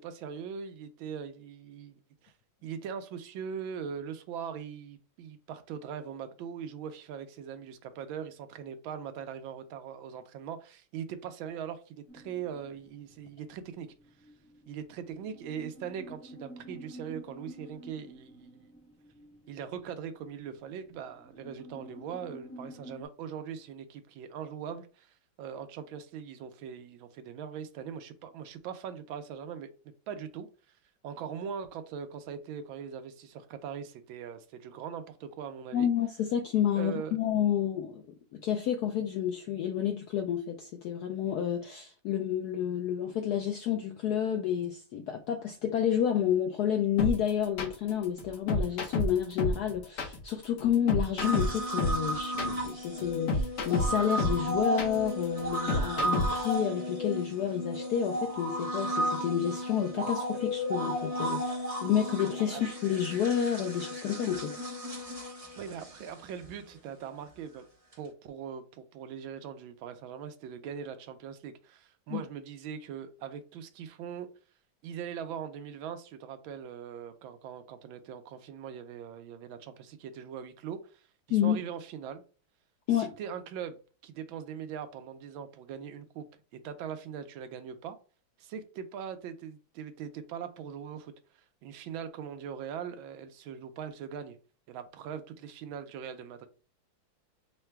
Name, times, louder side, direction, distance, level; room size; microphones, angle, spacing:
voice 1, 0.0-1.9 2.2-2.3 2.6-13.9 14.7-18.6 19.5-29.7 30.1-30.5 31.0-35.9 36.7-37.2 62.5-62.6 65.5-67.7 68.0-74.3 74.8-81.0 81.3-82.2 82.9-86.3 86.6-88.0 88.4-94.4 94.7-96.5, right 8 dB, 80° right, 1.4 m, -41 dB
sound 1, 12.1-23.1, equal, 10° left, 0.6 m, -50 dB
voice 2, 35.7-38.0 38.3-61.6 61.8-64.6 72.1-72.2 81.3-81.6 82.9-83.1, left 9 dB, 75° left, 0.9 m, -30 dB
sound 2, 47.0-56.5, left 2 dB, 55° left, 1.1 m, -30 dB
sound 3, 51.2-66.5 67.9-68.0, equal, 50° right, 0.4 m, -34 dB
3.8 x 2.2 x 4.4 m
omnidirectional pair, 2.2 m